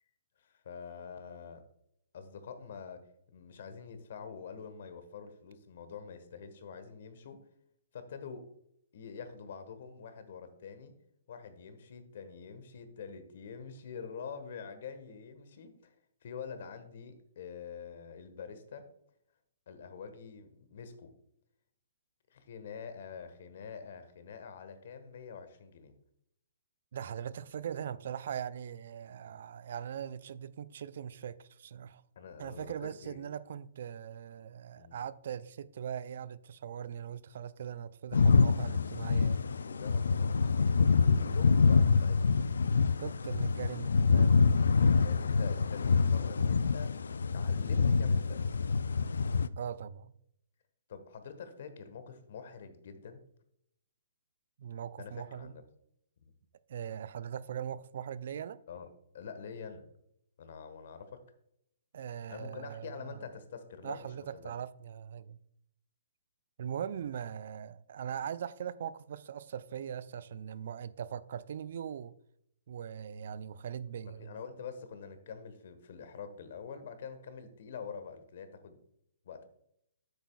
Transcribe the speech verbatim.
فأصدقاء ما مش عايزين يدفعوا، وقالوا لما يوفروا الفلوس الموضوع ما يستاهلش وعايزين يمشوا. فابتدوا ي- ياخدوا بعضهم واحد ورا التاني، واحد يمشي التاني يمشي التالت يمشي الرابع جاي يمشي. في ولد عندي آه، الباريستا القهوجي مسكه خناقة خناقة خناقة على كام؟ مية وعشرين جنيه. ده حضرتك فاكر ده؟ انا بصراحة يعني يعني انا اللي اتشدت من التيشيرت مش فاكر بصراحة. انا انا انا فاكر بس ان انا نظرتي. كنت آه، قعدت الست بقى ايه قعدت تصورني، انا قلت خلاص كده انا هتفضح على المواقع الاجتماعية. لا لا طبعا. تبت بقى من ساعتها. تبت من الجريمة فعلا. يعني انت انت دي المره اللي انت اتعلمت فيها من الدرس. اه طبعا. طب حضرتك فاكر موقف محرج جدا؟ انا موقف فاكر عن محرج. نفسي. آه، حضرتك فاكر موقف محرج ليا انا؟ اه لا، ليا انا. انا وانا اعرفك. انا ممكن احكي على ما انت آه. هتستذكر، لا لا مش حضرتك واخد بالك. تعرفني عادي. المهم آه، انا عايز احكي لك موقف بس اثر فيا، بس عشان لما انت فكرتني بيه و- ويعني وخليت ما في، بيا. انا قلت بس كنا نكمل في, في الاحراج الاول، بعد كده نكمل التقيله ورا بقى اللي هي تاخد وقت.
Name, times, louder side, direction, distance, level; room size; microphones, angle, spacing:
voice 1, 0.4-1.6 2.1-7.4 7.9-8.5 8.9-10.9 11.3-15.9 16.2-18.9 19.7-21.1 22.3-25.9 32.1-33.2 34.8-35.0 38.6-38.7 39.5-42.2 44.9-46.9 47.3-48.4 50.9-53.2 55.0-55.6 56.2-56.3 58.7-59.9 60.4-61.2 62.3-64.5 74.0-78.8 79.2-79.4, left 6 dB, 55° left, 1.4 m, -46 dB
voice 2, 26.9-32.0 32.4-39.4 43.0-44.6 49.6-50.1 54.6-55.5 56.7-58.6 61.9-63.2 63.8-65.4 66.6-72.1 72.7-74.4, right 8 dB, 60° right, 0.4 m, -40 dB
sound 1, 38.1-49.5, left 5 dB, 75° left, 0.4 m, -26 dB
9.5 x 8.0 x 2.3 m
hypercardioid pair, 130°, 0 cm